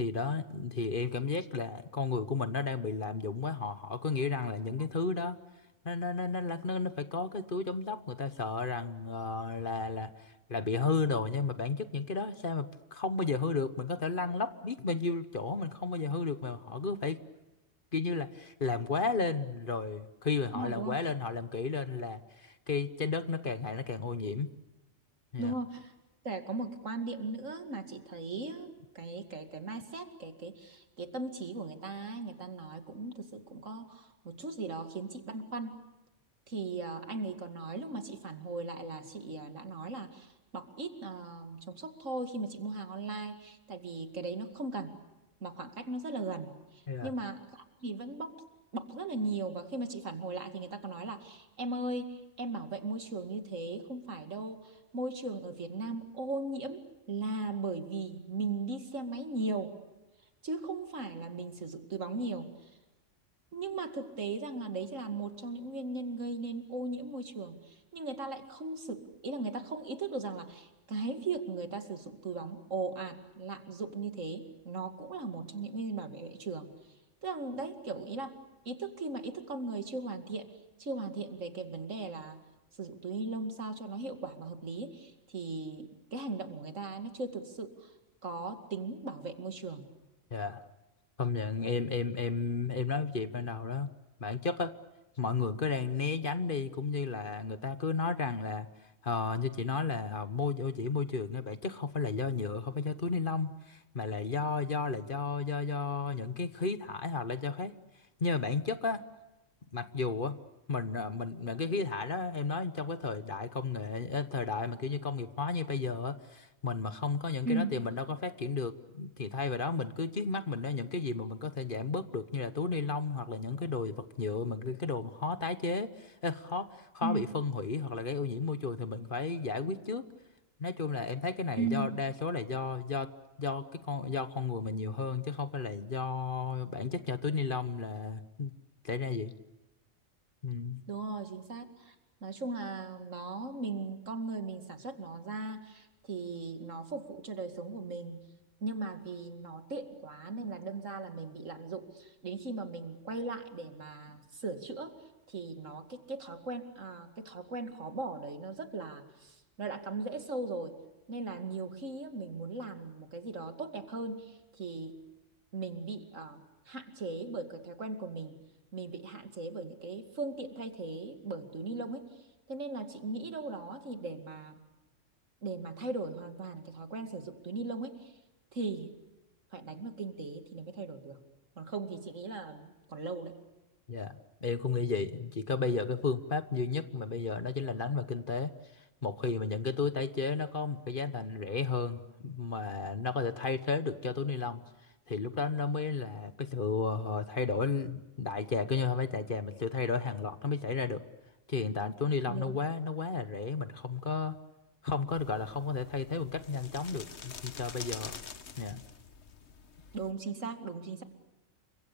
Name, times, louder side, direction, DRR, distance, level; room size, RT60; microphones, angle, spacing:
voice 1, 0.0-5.4 5.8-17.2 17.9-24.5 25.3-25.5 46.9-47.1 90.3-90.7 91.2-93.9 94.2-94.8 95.2-98.7 99.0-107.7 108.2-109.0 109.7-110.4 110.7-130.0 130.6-133.1 133.4-138.5 138.8-139.3 140.4-140.8 183.9-188.5 189.0-194.6 195.1-201.0 201.5-204.4 204.8-208.2 208.6-208.8, left 4 dB, 45° left, 12 dB, 1.3 m, -33 dB
voice 2, 20.5-21.0 25.4-25.9 26.2-35.8 36.5-44.9 45.4-48.4 48.7-59.8 60.4-62.5 63.5-76.7 77.2-78.3 78.7-80.5 80.8-82.4 82.8-87.9 88.2-89.9 117.4-117.7 127.0-127.2 131.6-132.0 140.9-141.9 142.2-148.2 148.6-155.0 155.3-160.8 161.1-165.0 165.5-168.4 168.7-172.1 172.5-174.6 175.4-178.1 178.5-178.9 179.5-181.2 181.6-183.4 202.3-202.5 209.9-211.0, right 3 dB, 80° right, 7 dB, 2.7 m, -38 dB
sound 1, 205.1-210.1, left 6 dB, 60° left, 1.4 m, -47 dB
29.5 x 25.0 x 6.9 m, 1.0 s
omnidirectional pair, 1.3 m